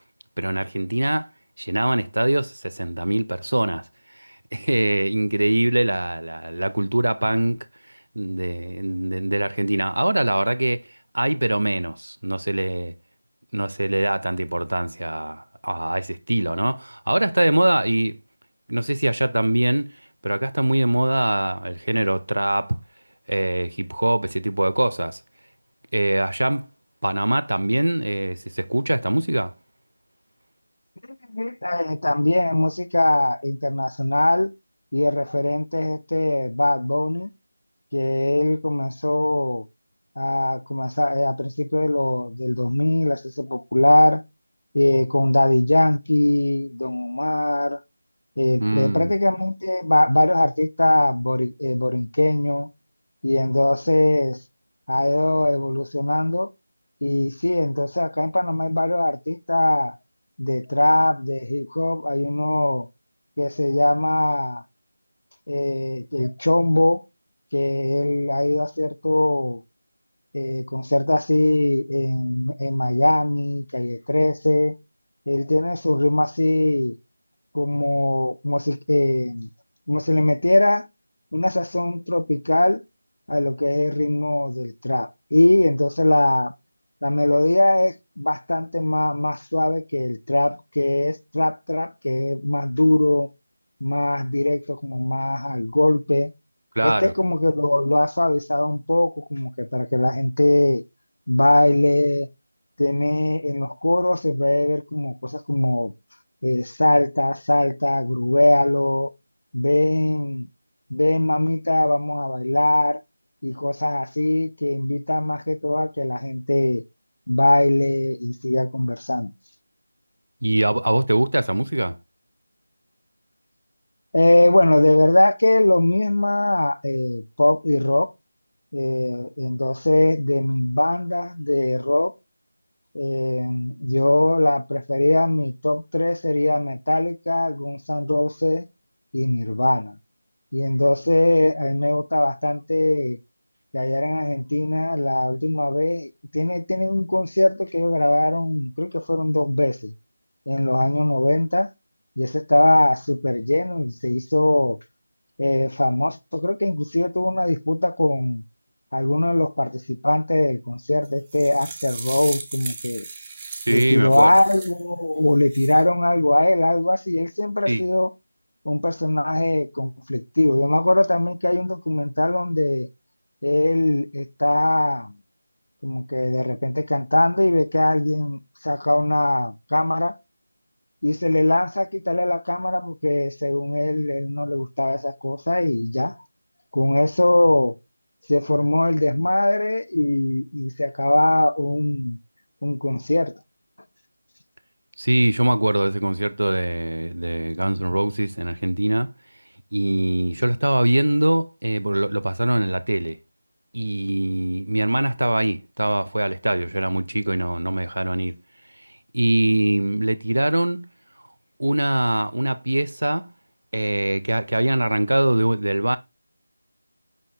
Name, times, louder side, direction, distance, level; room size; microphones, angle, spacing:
voice 1, 0.4-1.3 1.6-3.8 4.2-7.6 8.2-10.8 11.1-13.0 13.5-18.2 18.7-19.9 20.2-22.8 23.3-25.2 25.9-26.6 27.0-29.5 48.6-49.1 96.8-97.1 120.4-122.0 163.6-164.4 167.7-167.8 195.0-199.1 199.7-203.2 203.7-208.4 209.1-210.9 211.6-213.3 213.7-216.0, right 1 dB, 90° right, 0.5 m, -22 dB
voice 2, 31.3-34.5 34.9-37.3 37.9-39.7 40.2-44.2 44.7-47.8 48.4-52.7 53.2-54.4 54.9-56.5 57.0-60.0 60.4-62.9 63.4-64.6 65.5-67.0 67.5-69.6 70.3-74.7 75.3-77.0 77.5-79.5 79.9-80.9 81.3-82.8 83.3-86.5 87.0-93.3 93.8-96.3 96.8-100.8 101.3-102.3 102.8-105.9 106.4-109.1 109.5-110.5 110.9-113.0 113.4-116.8 117.3-119.3 124.1-128.1 128.7-132.1 132.9-138.6 139.1-140.0 140.5-143.2 143.7-149.9 150.5-151.7 152.2-154.8 155.4-158.4 158.9-163.1 163.7-168.1 168.7-172.9 173.4-175.2 175.8-180.2 181.0-186.2 186.7-187.8 188.3-192.2 192.6-193.4, left 1 dB, 80° left, 0.4 m, -21 dB
sound 1, 161.0-164.8 165.3-165.8, right 4 dB, 20° right, 0.6 m, -36 dB
5.2 x 2.7 x 3.3 m
figure-of-eight pair, 170°, 0 cm